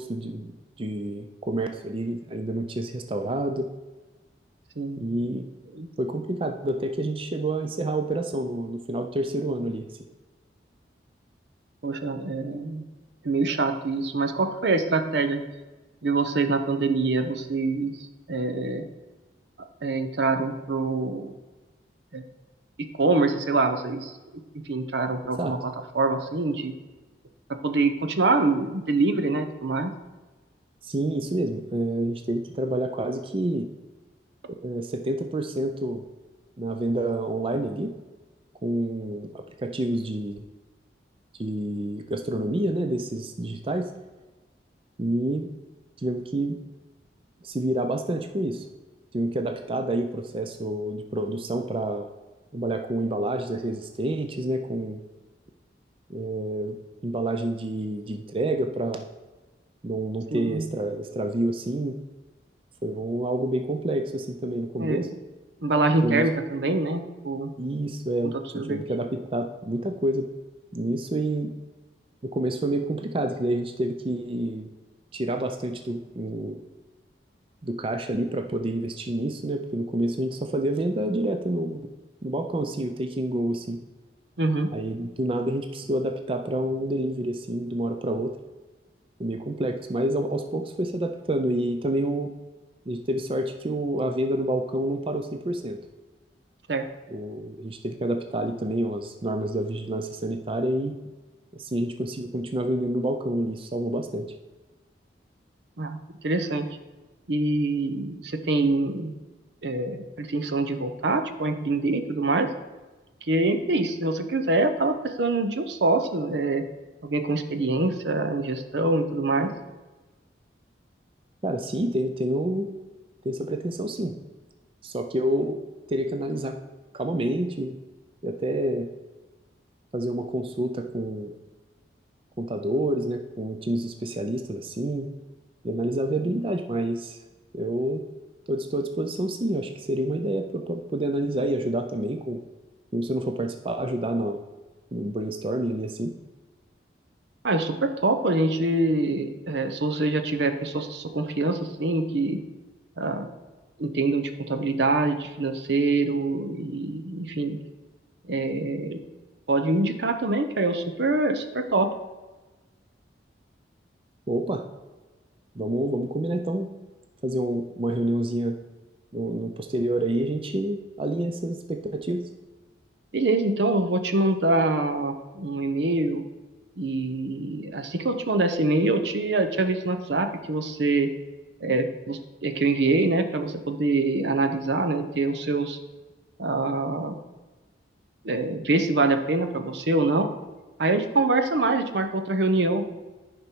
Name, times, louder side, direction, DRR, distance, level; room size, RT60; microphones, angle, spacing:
voice 1, 0.0-3.7 5.0-5.5 6.0-9.9 25.4-25.5 30.8-33.7 34.6-36.0 36.6-37.9 38.6-40.4 41.4-43.9 45.0-45.5 46.0-46.6 47.4-48.7 49.1-52.1 52.5-55.0 56.1-56.8 57.0-59.0 59.8-62.0 62.8-65.1 66.0-66.3 67.6-70.3 70.7-71.5 72.2-74.7 75.1-76.6 77.6-81.9 82.2-83.8 84.7-88.3 89.2-92.3 92.9-95.8 97.1-101.0 101.6-104.3 121.4-122.7 123.2-124.2 124.8-125.6 125.9-126.6 126.9-127.7 128.2-128.9 129.9-131.3 132.4-135.1 135.6-137.2 137.5-138.0 138.5-142.4 142.9-144.4 144.9-146.1 164.3-164.6 165.6-166.7 167.2-168.6 169.1-172.2, right 1 dB, 30° right, 6 dB, 0.5 m, -28 dB
voice 2, 11.8-12.8 13.2-15.4 16.0-18.0 18.3-18.8 19.8-21.3 22.1-22.2 23.0-24.1 24.7-26.7 27.6-29.9 60.3-60.6 64.8-65.1 65.6-67.5 68.5-68.8 84.4-84.7 96.7-96.8 105.8-106.0 106.2-106.7 107.3-109.1 109.6-112.5 113.3-116.6 117.0-119.5 147.4-152.4 153.0-153.3 153.8-157.6 158.3-159.0 159.5-161.9 173.1-176.2 176.8-181.1 181.6-185.8 186.4-187.2 188.2-190.3 190.8-192.9, right 2 dB, 75° right, 8 dB, 0.8 m, -25 dB
10.0 x 5.3 x 4.5 m, 1.2 s
head